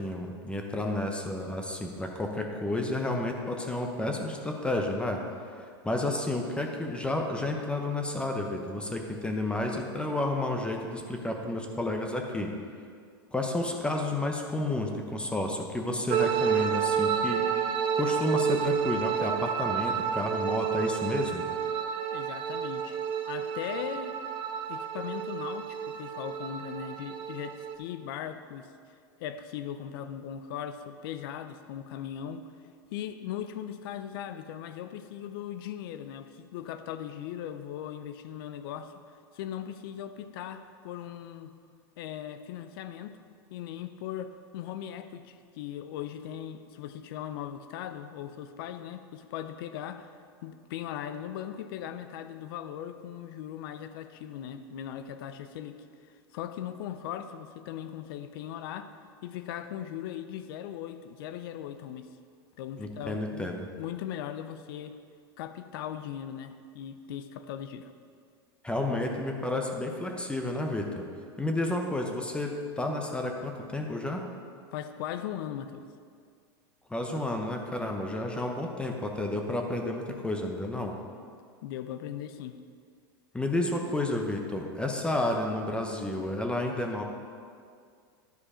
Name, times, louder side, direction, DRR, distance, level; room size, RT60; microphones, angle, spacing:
voice 1, 0.0-5.2 5.5-12.5 13.3-17.4 17.9-21.4 62.8-63.7 68.6-71.0 71.4-74.2 76.9-80.9 83.3-87.0, left 2 dB, 10° left, 2 dB, 0.9 m, -31 dB
sound 1, 16.1-27.7, right 8 dB, 40° right, 0.7 m, -30 dB
voice 2, 22.1-23.0 23.3-24.1 24.7-28.7 29.2-32.5 32.9-38.9 39.3-41.5 42.0-43.2 43.5-50.1 50.4-55.8 56.3-59.0 59.2-62.1 62.6-65.0 65.4-67.9 74.7-75.8 81.6-82.5, left 10 dB, 65° left, 10 dB, 0.5 m, -39 dB
11.0 x 4.8 x 5.0 m, 2.2 s
hypercardioid pair, 105°, 13 cm